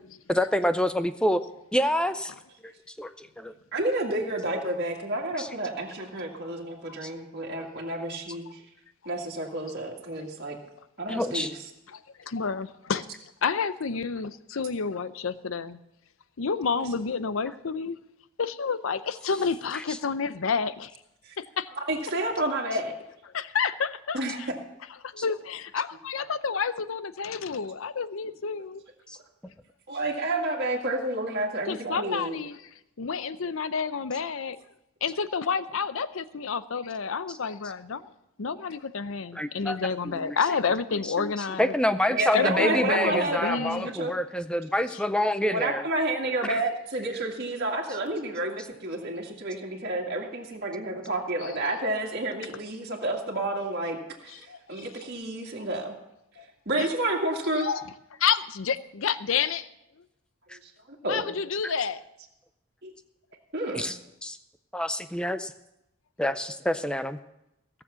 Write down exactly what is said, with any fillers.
Because I think my drawer's gonna be full. Yes. I need a bigger diaper bag because I gotta put an extra pair of clothes in here for Dream whenever she messes her clothes up. Because like I don't have space. Bro, I had to use two of your wipes yesterday. Your mom was getting a wipe for me, and she was like, "It's too many pockets on this bag." Like, stay up on my bag. I was like, I thought the wipes was on the table. I just need two. Like, I have my bag perfectly organized. Because somebody went into my daggone bag and took the wipes out. That pissed me off so bad. I was like, bro, don't nobody put their hand in this daggone bag. I have everything organized. Taking the wipes out the baby bag is diabolical work because the wipes belong in there. When I put my hand in your bag to get your keys out, I said, let me be very meticulous in this situation because everything seems like it's in the pocket. Like the iPad is in here neatly, something else at the bottom. Like, let me get the keys and go. Britt, you want a corkscrew? Ouch! God damn it! Why would you do that? Hmm. Uh, C P S? Yeah, she's testing at him.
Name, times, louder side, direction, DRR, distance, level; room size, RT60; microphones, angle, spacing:
voice 1, 0.3-1.4 1.7-2.3 3.0-3.5 5.3-5.5 7.0-7.1 11.1-11.5 29.1-29.2 39.3-39.8 40.2-40.4 41.2-41.3 41.6-45.8 46.5-46.6 63.7-64.0 64.2-64.4 64.7-65.5 66.2-67.2, left 1 dB, 5° left, 10 dB, 0.4 m, -27 dB
voice 2, 3.7-8.4 9.1-10.6 11.0-11.5 21.9-23.0 24.1-24.4 26.1-26.2 29.9-32.4 42.1-44.1 45.4-56.0 56.7-57.7 61.0-61.2 62.8-62.9 63.5-63.9, right 1 dB, 50° right, -1 dB, 2.1 m, -30 dB
voice 3, 11.9-13.1 13.4-15.8 16.4-18.0 18.4-20.9 21.4-21.8 23.3-24.5 25.0-28.8 31.6-32.7 33.0-34.6 35.0-38.0 38.4-41.7 42.3-43.9 44.9-45.0 51.4-51.9 54.3-54.9 55.6-55.7 56.4-56.5 56.7-56.9 57.5-57.9 58.2-59.7 61.0-62.0, left 5 dB, 75° left, 14 dB, 0.6 m, -30 dB
17.0 x 7.1 x 6.9 m, 0.86 s
head